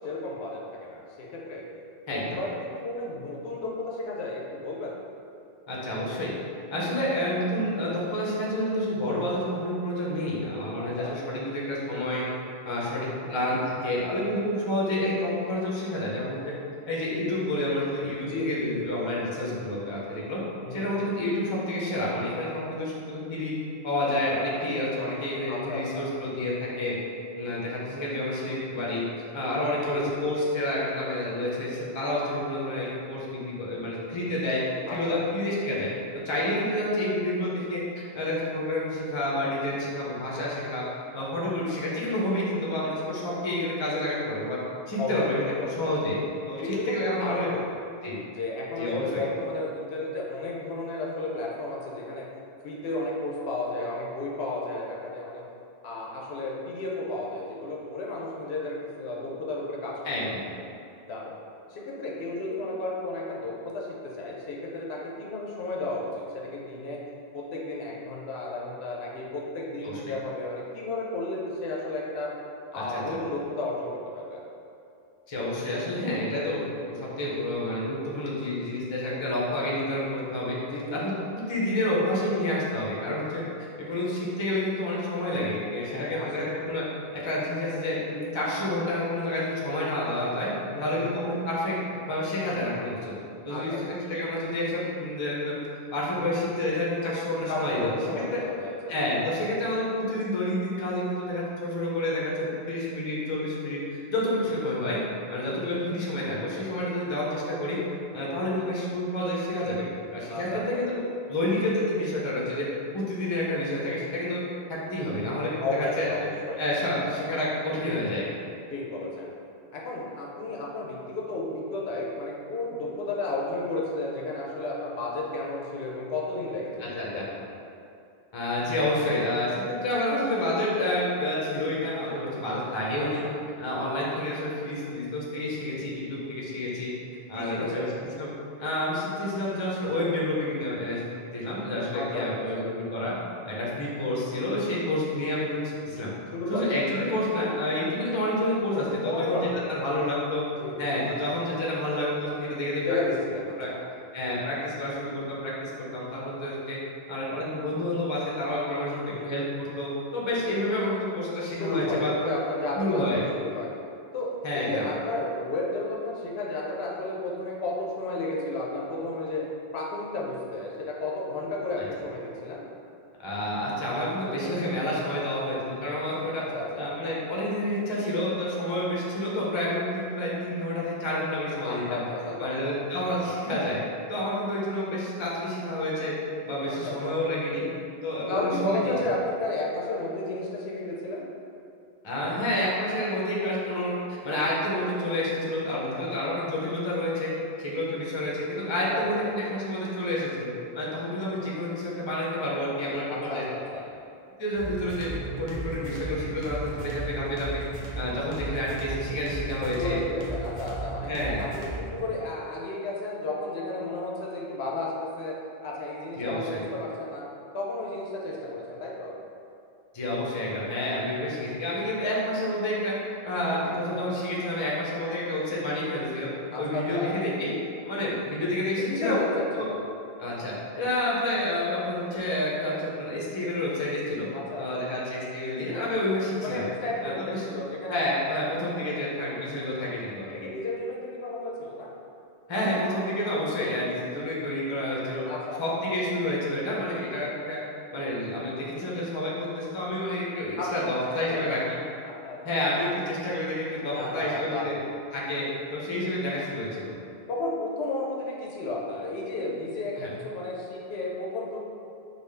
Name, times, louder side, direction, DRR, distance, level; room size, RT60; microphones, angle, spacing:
voice 1, 0.0-1.6 2.1-2.5 2.7-4.9 10.8-11.2 12.8-13.3 18.2-18.9 20.6-20.9 25.5-26.1 29.9-30.2 34.9-35.3 45.0-46.0 46.6-47.8 48.4-52.3 52.6-55.4 55.8-59.9 60.2-60.5 61.0-61.3 61.7-67.0 67.3-72.3 72.7-74.4 80.7-81.2 85.9-86.6 90.7-91.2 93.5-93.8 97.5-99.0 110.3-110.8 115.6-116.2 116.5-116.6 118.7-119.3 119.7-127.4 132.8-133.4 137.3-137.9 141.9-142.7 146.3-146.7 149.0-149.7 150.6-150.9 152.9-153.8 158.9-159.3 161.6-163.7 164.1-169.4 169.7-172.6 176.4-176.9 181.6-183.1 186.7-187.1 188.3-191.3 195.7-196.2 198.9-199.4 203.1-203.8 209.7-211.1 211.4-215.3 215.6-217.2 217.5-219.1 223.6-224.0 226.5-227.2 228.7-229.8 234.3-235.0 236.4-238.0 238.9-239.3 240.3-241.9 245.3-245.8 250.6-251.7 252.0-252.7 253.9-254.8 257.3-261.6, left 2 dB, 80° left, -3 dB, 0.8 m, -33 dB
voice 2, 5.7-6.3 6.7-12.3 12.6-16.5 16.9-20.4 20.7-23.5 23.8-27.0 27.4-29.0 29.3-34.6 34.9-35.9 36.2-37.8 38.1-40.8 41.1-44.6 44.9-46.2 46.5-47.5 48.0-48.1 48.8-49.2 60.0-60.4 69.8-69.9 72.7-73.0 75.3-80.6 80.9-83.4 83.8-86.8 87.1-90.5 90.8-93.1 93.4-95.6 95.9-98.4 98.9-105.0 105.3-107.8 108.1-109.9 110.1-111.0 111.3-112.7 112.9-114.4 114.7-116.1 116.6-118.2 126.8-127.2 128.3-133.2 133.6-136.9 137.3-137.9 138.2-138.3 138.6-141.0 141.3-143.2 143.4-146.1 146.5-150.4 150.8-152.8 153.6-153.7 154.1-156.8 157.1-162.1 162.7-163.2 164.4-164.9 171.8-171.9 173.2-176.4 176.8-182.0 182.4-183.8 184.1-186.2 186.4-187.6 188.0-188.9 192.0-197.3 197.6-200.5 200.7-203.4 204.4-207.6 207.9-210.0 211.1-211.4 216.2-216.6 219.9-222.9 223.2-226.3 226.6-227.5 227.8-229.2 229.5-229.7 230.2-234.3 234.6-236.7 237.0-237.5 237.9-240.3 242.5-245.2 245.6-247.6 247.9-251.6 252.4-254.8 255.1-256.9 260.0-260.1, left 1 dB, 35° left, -5 dB, 0.5 m, -29 dB
sound 1, 204.5-212.1, right 3 dB, 55° right, 0.6 m, -36 dB
3.8 x 2.3 x 3.2 m, 2.5 s
omnidirectional pair, 1.1 m